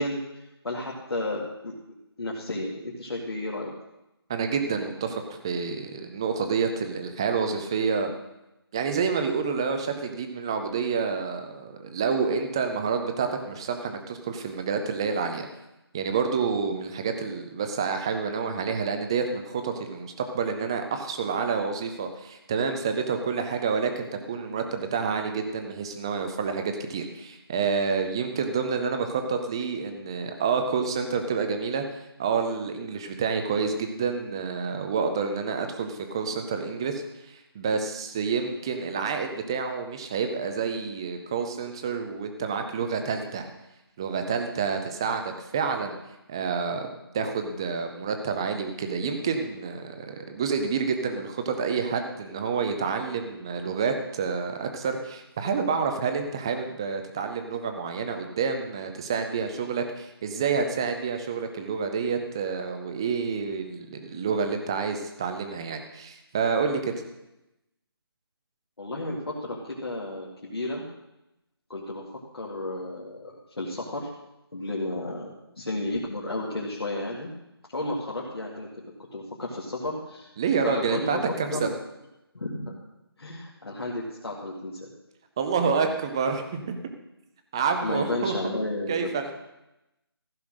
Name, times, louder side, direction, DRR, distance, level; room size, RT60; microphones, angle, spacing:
voice 1, 0.0-1.7 2.2-3.7 68.8-70.8 71.7-72.1 72.3-74.1 74.5-77.3 77.7-78.7 79.1-80.3 80.6-81.2 81.5-81.7 82.3-82.8 83.2-84.9 87.8-89.3, left 1 dB, 70° left, -4 dB, 2.3 m, -32 dB
voice 2, 4.3-8.1 8.7-15.5 15.9-31.8 32.2-43.5 44.0-46.0 46.3-46.9 47.1-66.9 80.4-81.7 85.4-86.8 87.5-88.3 88.9-89.3, right 5 dB, 10° right, 6 dB, 0.5 m, -28 dB
14.5 x 5.8 x 6.4 m, 0.92 s
figure-of-eight pair, 160°, 13 cm